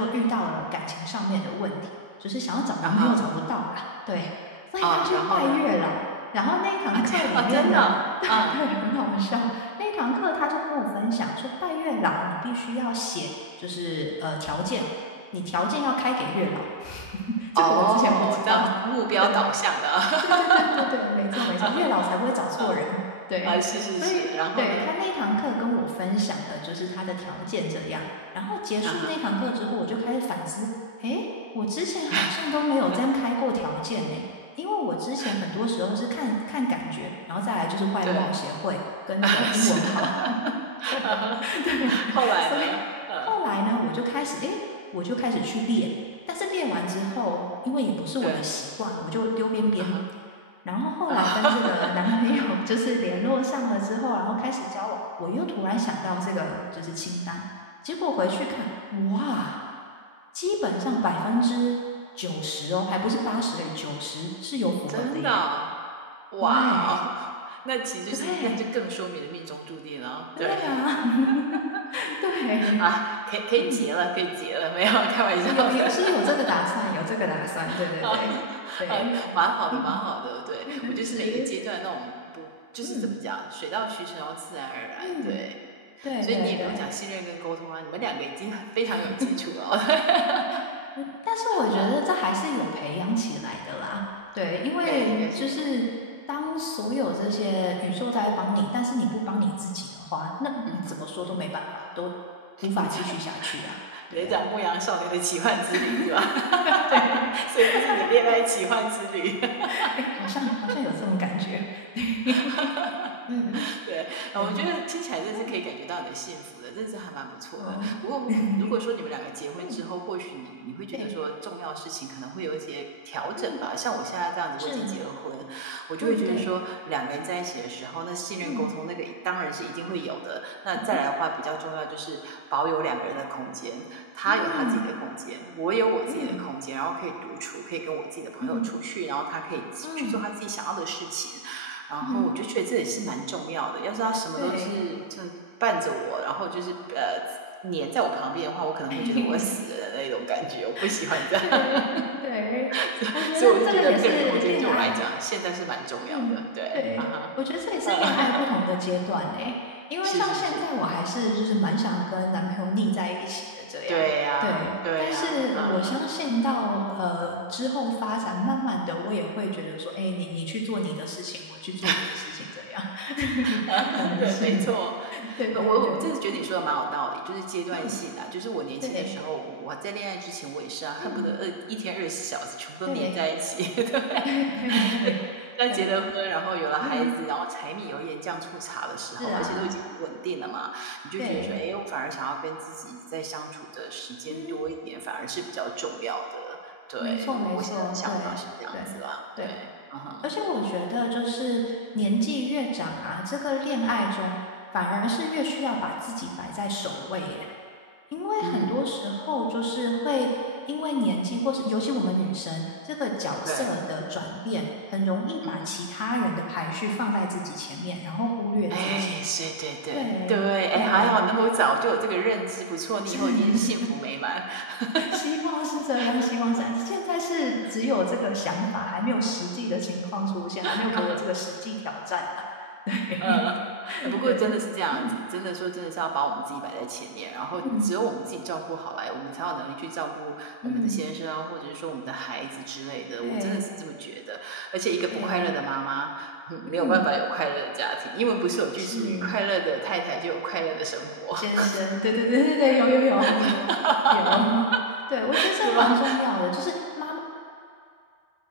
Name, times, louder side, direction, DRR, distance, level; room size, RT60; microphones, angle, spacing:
voice 1, 0.0-1.8 2.2-4.3 4.7-6.0 6.3-7.9 8.2-13.3 13.6-14.9 15.3-18.7 19.2-19.5 20.4-23.0 23.3-23.6 24.0-24.3 24.6-28.0 28.3-30.7 31.0-31.3 31.5-34.2 34.6-38.8 39.1-40.2 40.5-40.6 40.9-41.0 41.4-42.7 43.2-44.6 44.9-45.9 46.3-50.0 50.6-57.4 57.8-59.6 60.3-61.8 62.2-65.4 66.4-67.0 68.2-68.6 70.4-71.6 71.9-72.8 73.6-73.8 75.4-78.3 78.8-79.3 79.7-79.9 80.7-81.5 82.8-83.1 85.0-85.3 86.0-86.8 88.9-89.3 91.0-94.0 94.3-95.9 96.3-100.5 100.9-102.1 102.6-103.8 104.1-104.4 105.7-107.0 107.6-108.1 109.7-112.7 113.3-113.7 114.3-114.6 115.3-115.5 117.5-117.9 118.3-118.7 119.6-119.8 120.9-121.1 123.4-123.6 124.6-124.9 126.0-126.4 128.4-128.7 130.9-131.0 134.3-134.8 136.1-136.4 138.4-138.7 139.8-140.2 142.0-142.3 144.4-144.8 148.9-149.4 150.8-151.8 152.2-152.7 153.1-155.0 156.1-156.4 156.7-157.1 157.4-164.0 164.4-164.7 165.0-172.0 172.6-174.6 175.1-176.1 176.3-176.5 177.7-177.9 178.8-179.1 181.0-181.3 182.9-183.2 184.2-185.1 185.7-185.9 186.8-187.1 189.2-189.7 191.2-191.5 194.3-194.6 197.0-198.4 198.7-198.9 199.4-199.5 200.2-204.3 204.7-207.5 208.1-219.1 219.9-220.4 220.7-221.2 223.1-223.9 225.0-233.4 233.9-234.5 234.9-235.1 237.6-237.9 240.6-241.0 243.2-243.6 245.1-245.5 246.7-247.0 248.8-249.3 251.4-253.7 254.1-254.7 255.1-257.2, left 1 dB, 85° left, 1 dB, 1.2 m, -27 dB
voice 2, 2.8-3.2 4.8-5.6 6.9-8.6 17.6-20.9 21.3-22.1 22.6-22.8 23.4-24.9 27.2-27.5 28.8-29.2 32.1-32.5 35.2-35.3 38.0-38.3 39.2-40.5 40.8-41.4 41.9-42.8 43.1-43.3 48.2-48.5 49.8-50.1 51.1-52.5 64.9-65.7 66.3-70.8 71.7-71.8 72.6-73.0 73.3-76.3 77.7-85.6 86.0-90.6 91.5-91.9 94.8-95.5 100.7-101.5 102.6-103.0 103.4-103.6 103.9-109.9 110.7-110.8 112.3-113.1 113.5-118.3 118.6-145.3 145.6-147.2 147.6-152.1 152.7-157.3 157.9-158.4 160.0-160.6 163.9-166.0 171.8-172.3 173.4-184.3 184.7-185.0 185.6-200.3 208.4-208.8 213.5-213.7 215.4-215.7 218.7-225.2 226.0-226.3 230.6-231.3 233.2-251.8 253.2-254.4 254.7-254.8 255.3-256.2, right 5 dB, 80° right, 5 dB, 1.0 m, -28 dB
9.7 x 3.5 x 6.1 m, 2.2 s
omnidirectional pair, 1.2 m